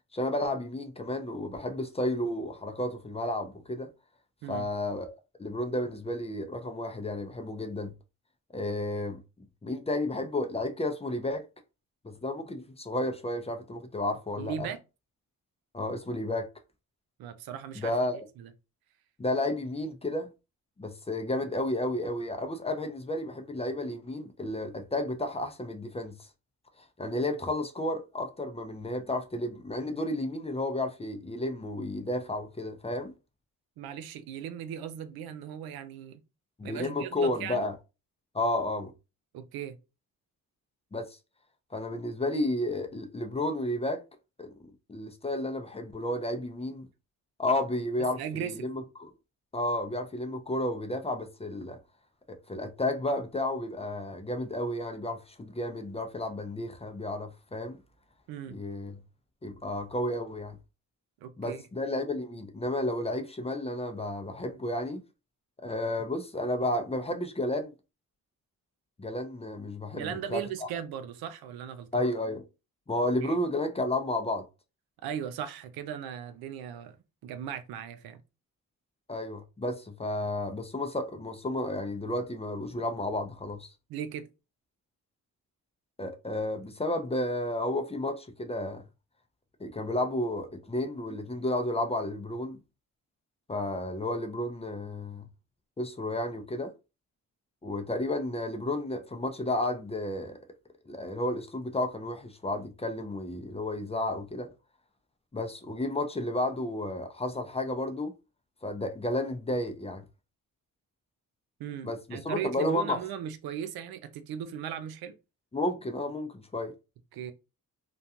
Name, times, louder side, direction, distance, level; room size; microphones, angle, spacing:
voice 1, 0.1-3.9 4.5-5.1 5.4-7.9 8.5-9.2 9.6-11.4 12.0-14.7 15.7-16.5 17.8-18.2 19.2-20.3 20.8-26.3 26.8-33.1 36.6-37.7 38.3-38.9 40.9-41.1 41.7-44.0 44.4-44.5 44.9-46.9 47.4-49.1 49.5-51.8 52.3-57.8 58.5-59.0 59.4-60.6 61.4-65.0 65.6-67.7 69.0-70.4 71.9-72.4 72.9-74.4 79.1-83.7 86.0-88.8 89.6-92.6 93.5-95.2 95.8-96.7 97.6-100.4 100.9-104.5 105.3-108.1 108.6-110.0 111.8-113.0 115.5-116.7, left 1 dB, 15° left, 0.5 m, -32 dB
voice 2, 14.4-14.8 17.2-18.0 18.4-18.5 33.8-36.2 36.6-37.7 39.3-39.8 48.2-48.7 58.3-58.6 61.2-61.6 69.9-72.1 73.2-73.4 75.0-77.0 77.2-78.2 83.9-84.3 111.6-115.2 117.1-117.3, right 9 dB, 80° right, 0.5 m, -38 dB
2.4 x 2.2 x 2.7 m
cardioid pair, 65°, 36 cm